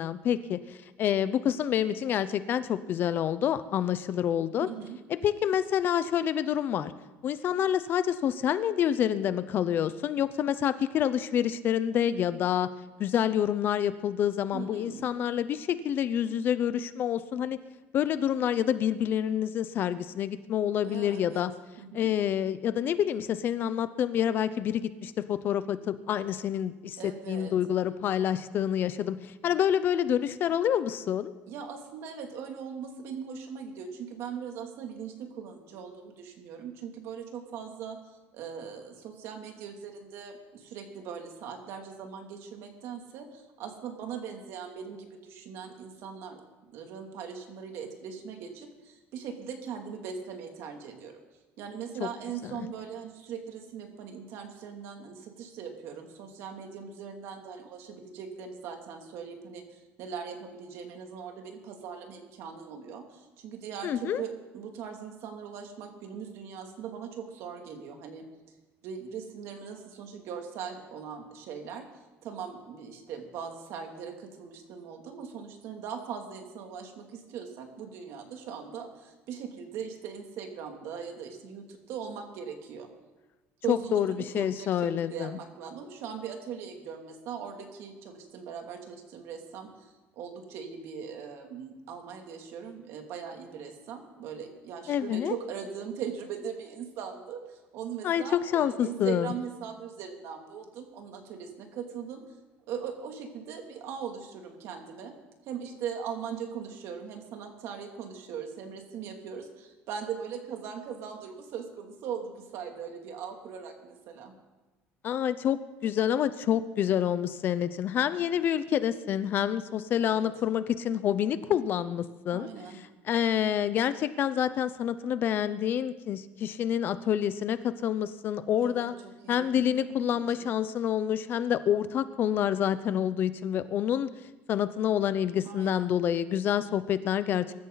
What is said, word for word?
Tamam, peki. Eee, bu kısım benim için gerçekten çok güzel oldu, anlaşılır Hı oldu. hı. E, peki mesela şöyle bir durum var. Bu insanlarla sadece sosyal medya üzerinde mi kalıyorsun? Yoksa mesela fikir alışverişlerinde ya da güzel yorumlar yapıldığı Hı zaman bu hı. insanlarla bir şekilde yüz yüze görüşme olsun, hani, böyle durumlar ya da birbirlerinizin sergisine gitme olabilir ya da, Evet. Hı hı. eee, ya da ne bileyim, işte, senin anlattığın bir yere belki biri gitmiştir fotoğraf atıp aynı senin hissettiğin Evet. duyguları paylaştığını yaşadım. Hani, böyle böyle dönüşler alıyor musun? Ya, aslında evet, öyle olması benim hoşuma gidiyor. Çünkü ben biraz aslında bilinçli kullanıcı olduğumu düşünüyorum. Çünkü böyle çok fazla, eee, sosyal medya üzerinde sürekli böyle saatlerce zaman geçirmektense aslında bana benzeyen, benim gibi düşünen insanların paylaşımlarıyla etkileşime geçip bir şekilde kendimi beslemeyi tercih ediyorum. Yani, mesela Çok en güzel. son böyle, hani, sürekli resim yapıp, hani, internet üzerinden, hani, satış da yapıyorum. Sosyal medyam üzerinden de, hani, ulaşabileceklerini zaten söyleyip, hani, neler yapabileceğimi en azından orada benim pazarlama imkânım oluyor. Çünkü diğer Hı hı. türlü bu tarz insanlara ulaşmak günümüz dünyasında bana çok zor geliyor. Hani, re resimlerimi nasıl sonuçta görsel olan şeyler. Tamam, işte, bazı sergilere katılmışlığım oldu ama sonuçta, hani, daha fazla insana ulaşmak istiyorsak bu dünyada şu anda bir şekilde, işte, Instagram'da ya da, işte, YouTube'da olmak gerekiyor. Çok Dozunu doğru bir tabii şey koruyacak şekilde söyledin. yapmak lazım ama şu an bir atölyeye gidiyorum mesela. Oradaki çalıştığım, beraber çalıştığım ressam oldukça iyi bir, emm, Almanya'da yaşıyorum, eee, bayağı iyi bir ressam. Böyle yaşlı ve çok Evet. aradığım tecrübede bir insandı. Onu Ay, mesela, çok eee, Instagram şanslısın. hesabı üzerinden buldum. Onun atölyesine katıldım. Ö ö o şekilde bir ağ oluştururum kendime. Hem, işte, Almanca konuşuyorum hem sanat tarihi konuşuyoruz hem resim yapıyoruz. Bende böyle kazan kazan durumu söz konusu oldu bu sayede öyle bir ağ kurarak mesela. A, çok güzel ama çok güzel olmuş senin için. Hem yeni bir ülkedesin hem sosyal ağını Evet. kurmak için hobini kullanmışsın. Aynen. Eee, gerçekten zaten sanatını beğendiğin kiş kişinin atölyesine katılmışsın. Evet, Orada çok hem iyi. dilini kullanma şansın olmuş hem de ortak konular zaten olduğu için ve onun sanatına olan ilgisinden Aynen. dolayı güzel sohbetler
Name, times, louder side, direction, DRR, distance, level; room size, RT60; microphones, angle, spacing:
voice 1, 0.0-4.7 5.2-6.9 7.2-12.7 13.0-17.6 17.9-21.5 21.9-31.3 52.0-52.1 52.4-52.7 63.8-64.2 83.7-85.4 94.9-95.4 98.0-99.3 115.0-122.5 123.1-128.9 129.3-134.1 134.5-137.5, left 9 dB, 45° left, 14 dB, 0.7 m, -28 dB
voice 2, 4.6-5.0 14.5-15.0 20.8-21.4 21.8-22.1 27.0-27.5 31.5-38.0 38.3-46.4 46.7-51.2 51.6-68.2 68.8-71.8 72.2-82.9 83.6-89.7 90.2-102.2 102.7-105.1 105.4-114.3 120.0-120.2 122.3-122.8 128.6-128.9 129.2-130.5 135.4-135.9, right 7 dB, 65° right, 3 dB, 2.8 m, -40 dB
23.5 x 13.5 x 4.1 m, 1.2 s
cardioid pair, 150°, 5 cm